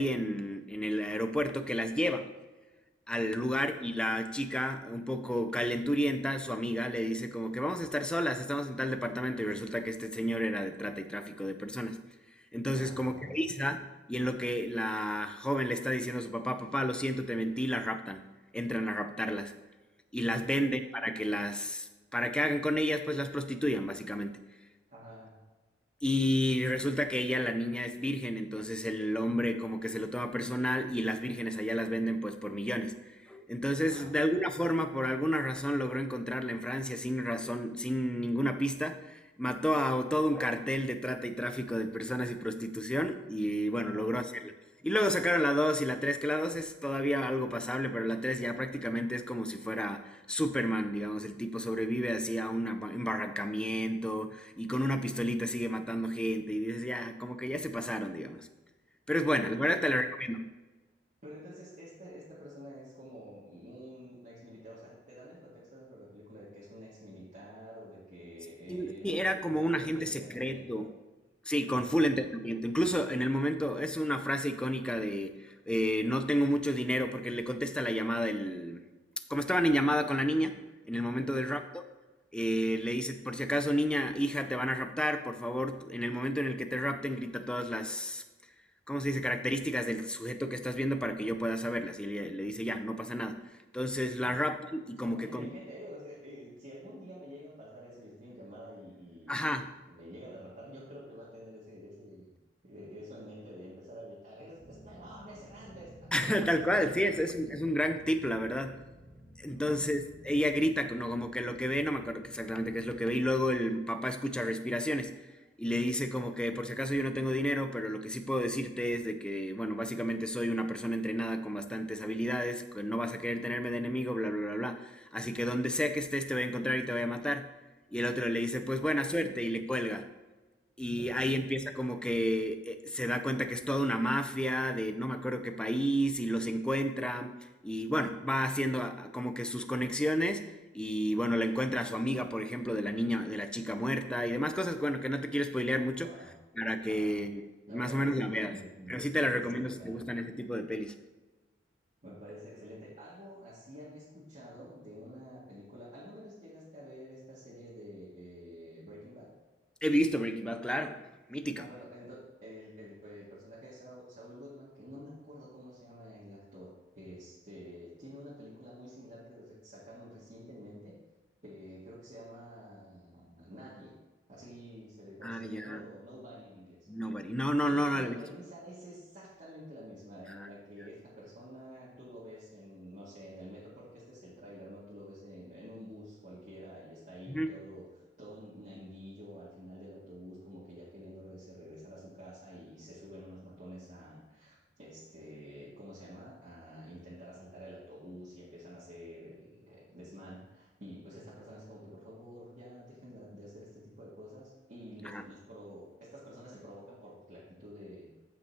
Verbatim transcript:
en, en el aeropuerto que las lleva al lugar y la chica, un poco calenturienta, su amiga, le dice como que vamos a estar solas, estamos en tal departamento, y resulta que este señor era de trata y tráfico de personas. Entonces como que avisa, y en lo que la joven le está diciendo a su papá, papá, lo siento, te mentí, las raptan, entran a raptarlas y las venden para que las, para que hagan con ellas, pues las prostituyan básicamente. Y resulta que ella, la niña, es virgen, entonces el hombre como que se lo toma personal y las vírgenes allá las venden pues por millones. Entonces, de alguna forma, por alguna razón, logró encontrarla en Francia sin razón, sin ninguna pista. Mató a todo un cartel de trata y tráfico de personas y prostitución y bueno, logró hacerlo. Y luego sacaron la dos y la tres, que la dos es todavía algo pasable, pero la tres ya prácticamente es como si fuera Superman, digamos. El tipo sobrevive así a un embarrancamiento y con una pistolita sigue matando gente y dices ya, como que ya se pasaron, digamos. Pero es buena, la verdad te la recomiendo. Pero entonces, esta, esta persona es como un ex militar, o sea, ¿te dan el contexto dentro de la película de que es un ex militar o de que Y él era como un agente secreto, sí, con full entrenamiento. Incluso en el momento, es una frase icónica de eh, no tengo mucho dinero, porque le contesta la llamada, el, como estaban en llamada con la niña en el momento del rapto, eh, le dice, por si acaso niña, hija, te van a raptar, por favor, en el momento en el que te rapten, grita todas las, ¿cómo se dice?, características del sujeto que estás viendo para que yo pueda saberlas. Y le, le dice, ya, no pasa nada. Entonces la raptan y como que con... ¿eh? O sea, eh, si algún día me llega a pasar eso y estoy en llamada y, Ajá. y me llegan a raptar, yo creo que voy a tener ese, ese, eh, eso en mente de empezar a gritar, "Es- está el hombre, ¿dónde está?" Tal cual, sí, es, es un, es un gran tip, la verdad. Entonces ella grita como, como que lo que ve, no me acuerdo exactamente qué es lo que ve, y luego el papá escucha respiraciones y le dice como que por si acaso yo no tengo dinero, pero lo que sí puedo decirte es de que, bueno, básicamente soy una persona entrenada con bastantes habilidades, que no vas a querer tenerme de enemigo, bla, bla, bla, bla. Así que donde sea que estés te voy a encontrar y te voy a matar. Y el otro le dice, pues buena suerte, y le cuelga. Y ahí empieza como que eh, se da cuenta que es toda una mafia de no me acuerdo qué país y los encuentra y bueno, va haciendo a- como que sus conexiones y bueno, la encuentra a su amiga, por ejemplo, de la niña, de la chica muerta y demás cosas, bueno, que no te quiero spoilear mucho para que No, más o menos la sí, veas. me, Pero sí me te la parece recomiendo si te gustan ese tipo de pelis. Me parece excelente. Algo así había escuchado de una película. ¿Alguna vez llegaste a ver esta serie de eh, Breaking Bad? He visto Breaking Bad, claro, mítica. Bueno, ento- el, el- el personaje de Saul, Saul Goodman, que no me acuerdo cómo se llama el actor, este, tiene una película muy similar que re- sacaron recientemente. Eh, creo que se llama Nadie. Así se le Ah, traduciría, ¿no? ya. O Nobody en inglés. Nobody. No, no, no, no la La he visto. premisa es exactamente la misma, en la que esta persona tú lo ves en, no sé, en el metro, porque este es el tráiler, ¿no? Tú lo ves en, en un bus cualquiera y está ahí Ujú. todo, todo un ambillo al final del autobús, como que ya queriendo regresar, regresar a su casa y se suben unos matones a, este, ¿cómo se llama? A intentar asaltar el autobús y empiezan a hacer el, el desmán. Y pues esta persona es como que por favor ya dejen de, de hacer este tipo de cosas y les, Ajá. les pro- estas personas se provocan por la actitud de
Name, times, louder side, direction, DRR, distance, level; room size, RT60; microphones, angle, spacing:
voice 1, 0.0-2.3 3.1-12.0 12.5-18.2 18.5-19.5 20.1-24.4 26.0-33.0 33.3-44.5 44.8-58.5 59.1-60.5 68.7-70.9 71.5-75.3 75.7-78.8 79.3-80.5 80.9-81.8 82.3-88.2 88.9-93.4 93.7-95.5 99.3-99.7 106.1-108.8 109.4-110.0 110.2-115.2 115.6-127.5 127.9-130.1 130.8-137.3 137.6-146.1 146.6-147.4 147.7-148.6 148.9-151.0 159.8-161.0 161.3-161.7 175.2-175.8 176.9-178.2 180.4-180.5 187.3-187.5 205.1-205.2, equal, 5° left, 7 dB, 0.5 m, -31 dB
voice 2, 12.7-13.5 20.4-20.6 24.9-25.4 33.9-34.1 43.8-44.1 59.6-60.0 61.2-70.9 71.7-72.2 81.2-81.5 94.2-94.4 95.0-99.5 99.9-102.3 102.6-107.4 109.5-109.9 128.7-128.9 129.2-129.3 131.0-131.4 146.0-146.3 146.9-147.2 147.7-150.1 152.0-159.3 161.6-170.9 171.4-173.9 174.3-176.9 177.6-208.2, equal, 45° right, -9 dB, 2.0 m, -49 dB
sound 1, 104.5-113.5, equal, 25° left, 2.2 m, -53 dB
14.0 x 5.6 x 2.8 m, 1.2 s
head